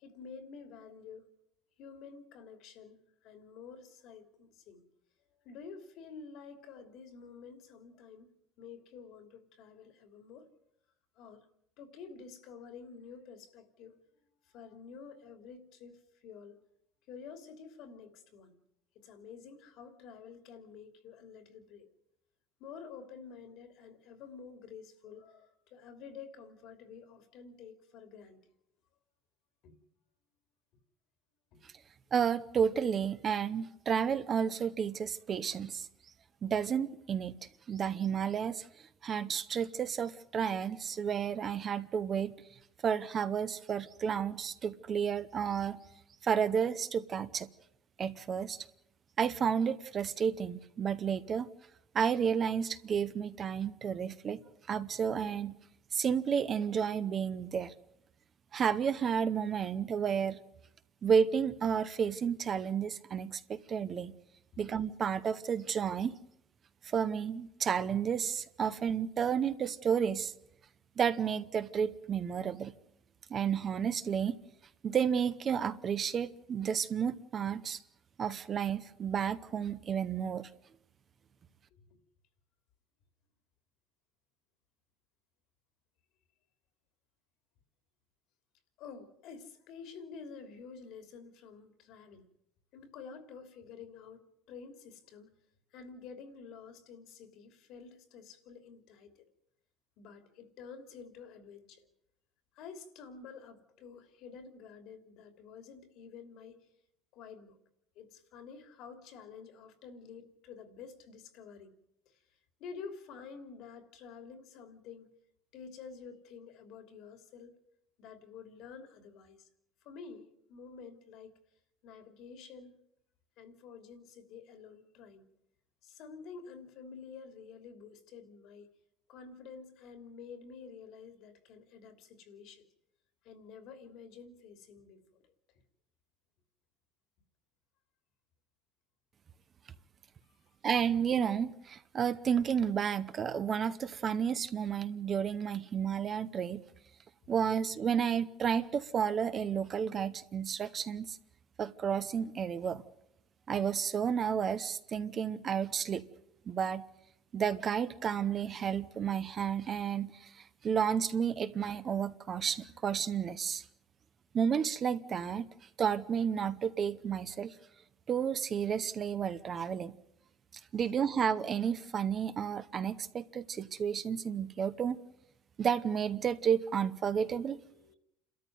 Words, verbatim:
It made me value human connection and more sightseeing. Do you feel like uh, these moments sometimes make you want to travel ever more? Or to keep discovering new perspective for new every trip fuel curiosity for next one. It's amazing how travel can make you a little brave, more open minded and ever more graceful to everyday comfort we often take for granted. Uh, totally, and travel also teaches patience, doesn't in it? The Himalayas had stretches of trials where I had to wait for hours for clouds to clear or for others to catch up. At first, I found it frustrating, but later I realized gave me time to reflect, observe, and simply enjoy being there. Have you had a moment where waiting or facing challenges unexpectedly become part of the joy? For me, challenges often turn into stories that make the trip memorable. And honestly, they make you appreciate the smooth parts of life back home even more. Oh, yes, patience is a huge lesson from travel. In Kyoto, figuring out train system and getting lost in city felt stressful in title, but it turns into adventure. I stumbled up to hidden garden that wasn't even my quiet book. It's funny how challenge often lead to the best discovery. Did you find that traveling something teaches you things about yourself that would learn otherwise? For me, movement like navigation and forging city alone trying something unfamiliar really boosted my confidence and made me realize that can adapt situations I never imagined facing before it. And you know, uh, thinking back, uh, one of the funniest moments during my Himalaya trip was when I tried to follow a local guide's instructions for crossing a river. I was so nervous thinking I would slip, but the guide calmly held my hand and launched me at my over cautiousness. Moments like that taught me not to take myself too seriously while traveling. Did you have any funny or unexpected situations in Kyoto that made the trip unforgettable?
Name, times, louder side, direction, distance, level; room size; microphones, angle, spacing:
voice 1, 0.0-1.3 1.8-3.0 3.2-4.8 5.4-8.3 8.6-10.5 11.1-11.5 11.8-14.0 14.5-16.6 17.1-18.5 18.9-21.9 22.6-28.4 29.6-29.7 31.5-31.6 64.5-64.6 81.7-81.8 88.8-92.2 92.7-95.3 95.7-99.3 100.0-101.9 102.5-106.7 107.1-107.6 107.9-111.7 112.1-112.2 112.6-115.1 115.5-117.6 118.0-119.5 119.8-121.3 121.8-122.7 123.4-125.3 125.8-128.7 129.1-132.6 133.2-135.2 140.2-140.4 177.7-178.0, left 5 dB, 55° left, 3.0 m, -50 dB
voice 2, 32.1-35.9 36.4-37.3 37.7-38.7 39.0-42.3 42.8-45.8 46.2-47.5 48.0-48.7 49.2-51.5 51.9-54.4 54.7-55.6 55.9-57.7 58.5-60.4 61.0-64.2 64.6-66.1 66.8-70.3 71.0-72.8 73.3-74.4 74.8-77.8 78.2-80.5 140.6-146.6 147.3-151.2 151.6-152.8 153.5-156.0 156.5-156.8 157.3-163.6 164.3-165.5 165.8-167.5 168.1-170.0 170.7-175.0 175.6-177.6, right 7 dB, 25° right, 0.8 m, -31 dB
29.5 x 13.5 x 9.3 m
cardioid pair, 170°, 0 cm